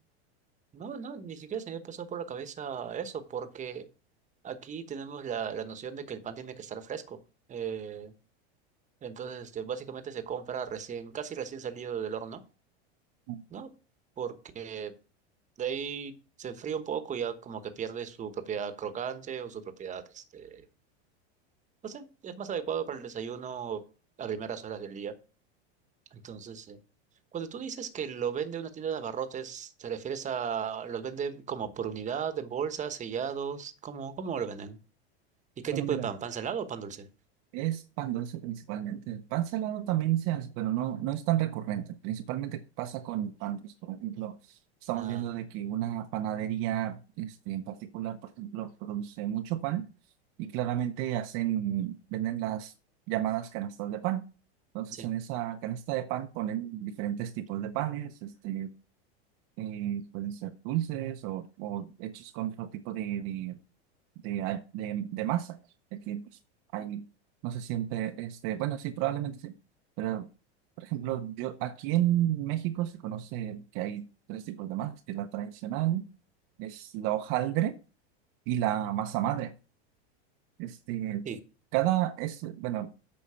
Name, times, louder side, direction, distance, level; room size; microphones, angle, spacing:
voice 1, 0.7-3.9 4.4-7.2 7.5-8.1 9.0-12.4 13.5-13.7 14.2-14.9 15.6-20.6 21.8-23.8 24.2-25.1 26.1-26.8 27.3-34.8 35.6-37.1 44.9-45.3 54.9-55.1 81.2-81.4, right 7 dB, 20° right, 1.2 m, -36 dB
voice 2, 35.7-36.1 37.5-49.8 50.4-52.7 53.1-54.2 54.7-58.7 59.6-63.6 64.2-65.6 65.9-66.2 66.7-67.0 67.4-69.5 70.0-70.3 70.8-76.0 76.6-77.7 78.5-79.5 80.6-81.3 81.7-82.9, right 12 dB, 50° right, 0.8 m, -32 dB
8.5 x 5.7 x 5.7 m
supercardioid pair, 125°, 33 cm